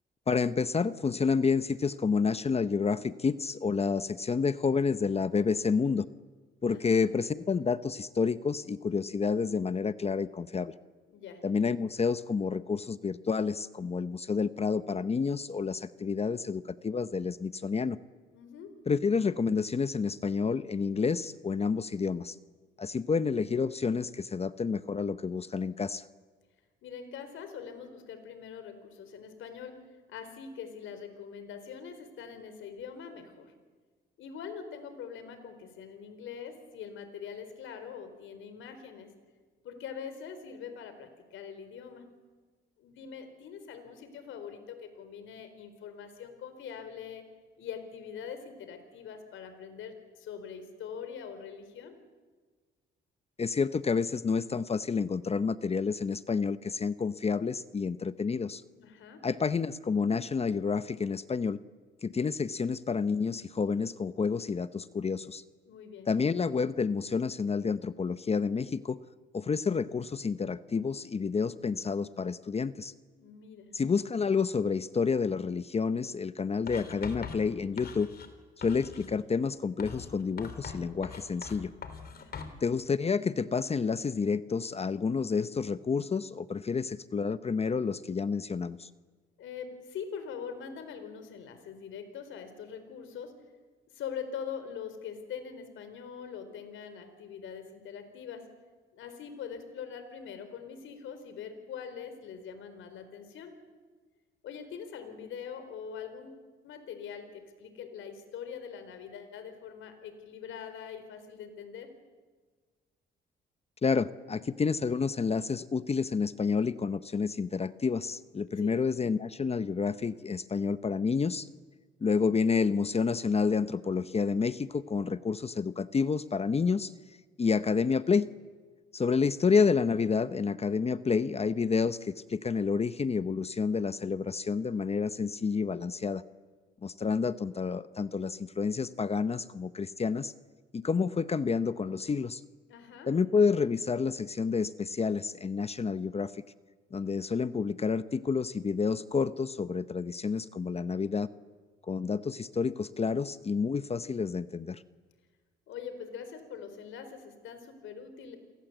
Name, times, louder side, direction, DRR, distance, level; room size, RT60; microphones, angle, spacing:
voice 1, 0.3-6.0 6.6-10.7 11.4-18.0 18.9-22.4 22.8-26.0 53.4-58.6 59.2-61.6 62.0-65.4 66.1-69.0 69.3-72.9 73.7-78.1 78.6-81.7 82.6-88.9 113.8-121.5 122.0-126.9 127.4-128.3 128.9-136.2 136.8-140.3 140.7-142.4 143.1-146.4 146.9-151.3 151.9-154.8, left 5 dB, 30° left, 14 dB, 0.8 m, -29 dB
voice 2, 6.7-7.1 11.1-11.4 18.3-18.7 26.8-29.8 30.1-33.5 34.2-39.1 39.6-42.1 42.8-47.2 47.6-52.0 58.7-59.2 65.7-66.1 73.1-73.7 82.1-82.5 89.4-93.3 93.9-98.5 98.9-103.5 104.4-111.9 118.5-118.7 142.7-143.1 155.7-158.4, left 7 dB, 80° left, 9 dB, 4.3 m, -43 dB
Writing, 76.7-78.3 78.6-79.2 79.8-82.6, left 5 dB, 50° left, 3.6 m, -43 dB
30.0 x 23.0 x 8.0 m, 1.4 s
cardioid pair, 90°, 20 cm